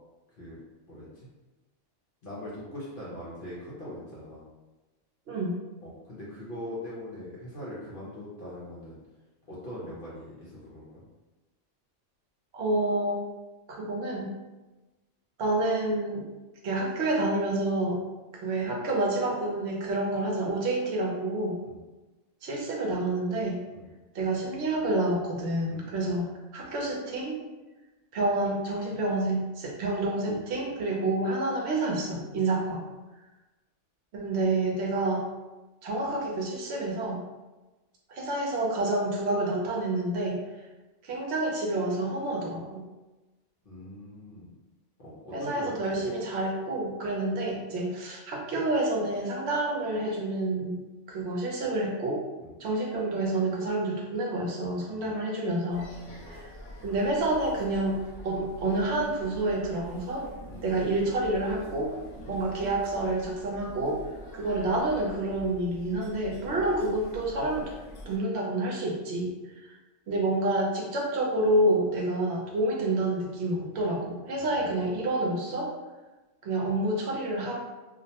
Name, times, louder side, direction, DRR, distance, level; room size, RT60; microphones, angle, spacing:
voice 1, 0.9-1.3 2.2-4.4 5.8-9.0 9.5-11.0 21.6-21.8 23.7-23.9 25.7-26.0 43.7-44.6 45.0-46.1 52.4-52.5 54.9-55.1 56.0-56.4 60.4-60.8 62.4-62.5 66.5-66.7 74.4-75.1, left 1 dB, 55° left, -8 dB, 0.7 m, -42 dB
voice 2, 12.5-13.2 13.7-14.3 15.4-16.2 16.6-18.0 18.4-21.6 22.4-23.6 24.1-27.3 28.1-32.8 34.1-35.2 35.8-37.2 38.1-40.4 41.0-42.8 45.3-52.2 52.6-55.9 56.3-56.5 56.8-60.3 60.6-61.9 62.3-64.0 64.3-67.7 68.1-69.3 69.6-69.8 70.1-75.7 76.4-77.6, right 2 dB, 65° right, -2 dB, 0.8 m, -28 dB
sound 1, 55.7-68.2, equal, 85° left, 0.9 m, -45 dB
2.4 x 2.0 x 2.7 m, 1.1 s
omnidirectional pair, 1.2 m